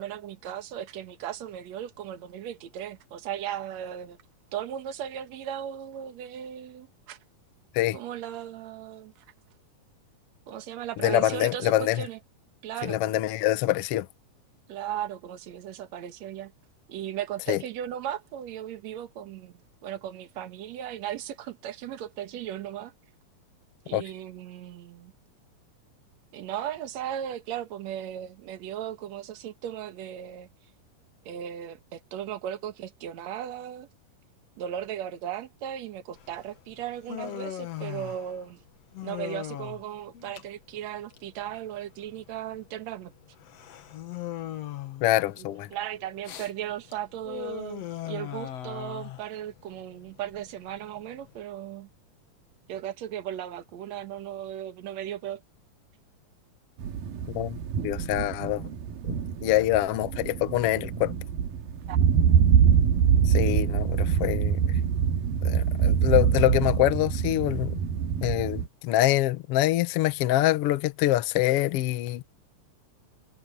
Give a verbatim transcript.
menos en mi caso, es que en mi caso me dio el- como el dos mil veintitrés. O sea, ya eh, todo el mundo se había olvidado de Sí, como la, ¿cómo se llama? La de la prevención y pandemia, todas la esas pandemia. cuestiones. Sí, la Claro, pandemia ya desapareció. claro, como si hubiese desaparecido ya. Y me conté Sí, que yo nomás, pues yo vi- vivo con, bueno, con mi familia y nadie se contagia, me contagié yo nomás. ok. Y, mm, y no, o sea, claro, pues me, me dio como esos síntomas de, eh, estuve, me acuerdo, congestionada, dolor de garganta y me costaba respirar algunas veces, pero no me dio así como, como para tener que ir al hospital o a la clínica a internarme. Claro, eso es bueno. Claro, y también perdí el olfato y el gusto un par de, como un par de semanas más o menos, pero yo cacho que por la vacuna no, no, no me dio peor. No, sí, o sea, ya llevábamos varias vacunas en el cuerpo. Sí, no, pero fue. eh, lo- de lo que me acuerdo, sí, vol- eh, que nadie, nadie se imaginaba lo que esto iba a ser y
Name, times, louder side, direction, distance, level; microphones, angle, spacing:
voice 1, 0.0-4.2 4.5-7.2 7.9-9.1 10.5-12.2 12.6-13.1 14.7-16.5 16.9-22.9 23.9-25.1 26.3-30.5 31.3-33.9 34.6-38.6 39.0-43.1 45.4-45.5 45.7-51.9 52.7-55.4 61.9-62.2, right 10 dB, 60° right, 2.5 m, -36 dB
voice 2, 11.0-12.0 12.8-14.1 17.5-17.6 23.9-24.0 45.0-45.7 57.3-57.6 57.8-58.6 59.1-59.2 59.4-61.1 63.2-64.8 65.4-67.8 68.2-72.2, left 15 dB, 80° left, 1.3 m, -25 dB
Human voice, 36.1-51.4, left 12 dB, 60° left, 2.1 m, -40 dB
sound 1, 56.8-68.7, right 7 dB, 90° right, 3.2 m, -24 dB
omnidirectional pair, 3.9 m